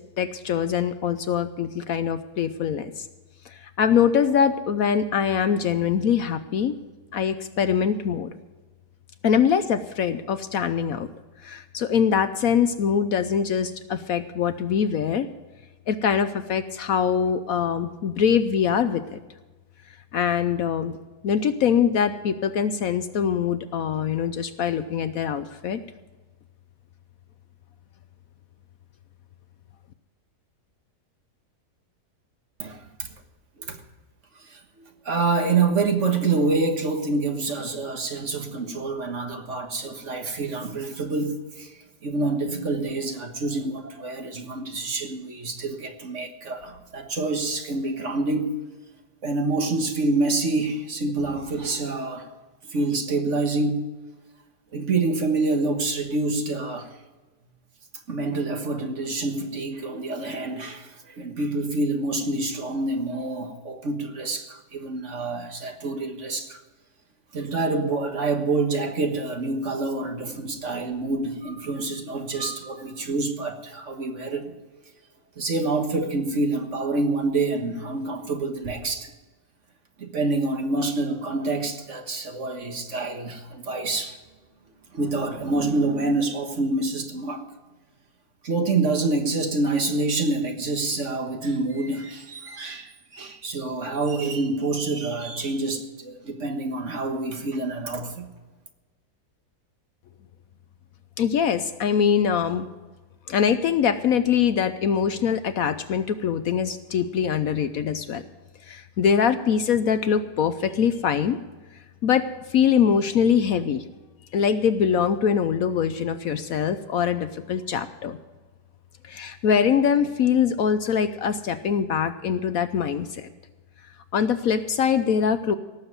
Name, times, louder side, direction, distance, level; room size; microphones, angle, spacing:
voice 1, 0.2-3.1 3.5-6.8 7.1-8.3 9.2-11.1 11.4-15.3 15.9-19.2 20.1-21.0 21.2-25.8 101.2-102.7 103.3-108.2 108.7-111.4 112.0-113.8 114.3-118.2 119.0-123.3 124.1-125.5, left 7 dB, 65° left, 1.0 m, -23 dB
voice 2, 32.6-33.1 33.6-33.8 34.4-48.5 49.2-52.3 52.7-53.9 54.7-56.9 58.1-66.6 67.3-74.5 75.4-79.1 80.0-84.2 84.9-87.4 88.4-98.3, right 3 dB, 50° right, 1.6 m, -27 dB
18.0 x 7.5 x 8.0 m
omnidirectional pair, 1.8 m